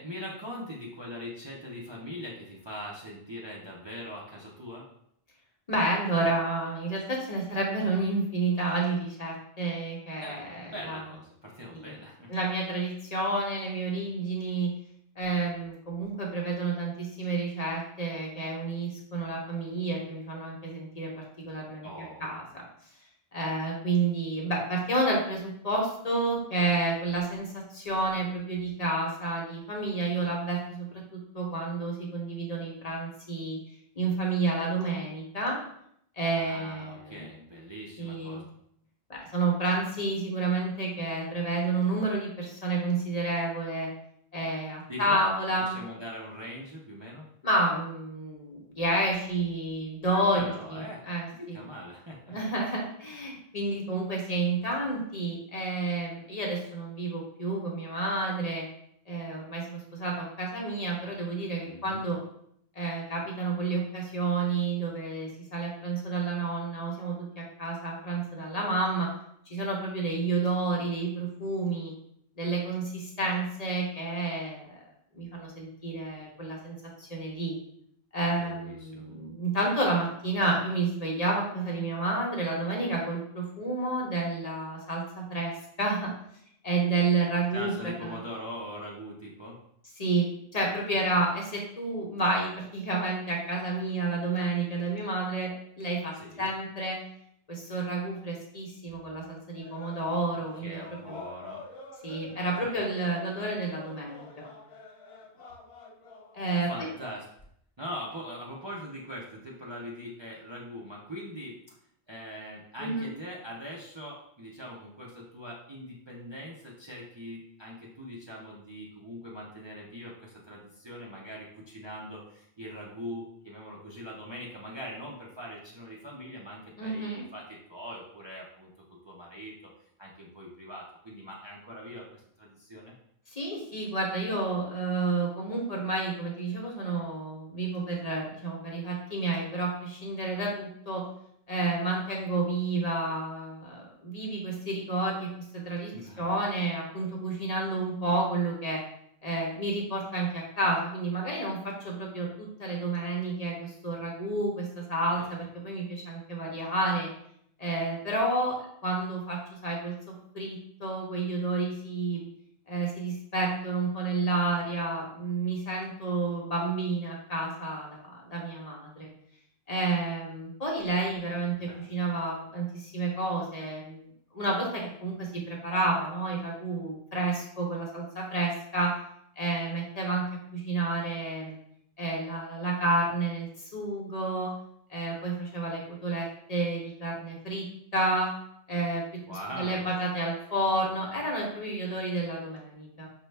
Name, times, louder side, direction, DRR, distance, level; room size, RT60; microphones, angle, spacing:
voice 1, 0.0-4.9 10.2-12.3 21.8-22.4 36.2-38.4 44.9-45.2 45.6-47.3 50.1-51.1 51.3-52.5 61.6-62.0 78.3-79.1 87.5-89.6 96.2-96.5 100.5-101.7 102.3-102.8 106.6-107.2 107.8-111.6 112.1-129.7 130.0-132.9 145.9-146.5 155.2-155.3 171.6-172.1 189.3-189.9, equal, 35° right, -4 dB, 0.5 m, -42 dB
voice 2, 5.7-11.0 11.7-11.9 12.3-14.7 15.2-21.9 22.2-22.4 23.3-33.6 34.0-35.6 36.2-37.2 38.0-38.4 39.1-43.9 44.3-45.8 47.4-50.4 50.7-51.6 52.3-58.7 59.1-62.2 62.7-69.1 69.5-71.9 72.4-74.8 75.1-77.6 78.1-85.5 85.8-86.1 86.6-87.7 88.0-88.2 90.0-95.5 95.8-97.0 97.5-100.8 101.1-101.2 102.0-104.5 106.3-106.7 112.8-113.1 126.8-127.2 133.3-141.0 141.5-145.9 146.2-148.8 149.2-157.1 157.6-158.6 158.8-162.3 162.7-169.1 169.7-174.0 174.3-178.9 179.4-180.2 180.5-181.6 182.0-184.5 184.9-187.7 187.9-188.3 188.7-189.0 189.6-193.1, right 2 dB, 40° left, -2 dB, 0.8 m, -30 dB
sound 1, 99.6-107.1, left 3 dB, 85° left, 0.9 m, -48 dB
5.3 x 2.2 x 3.2 m, 0.70 s
omnidirectional pair, 1.0 m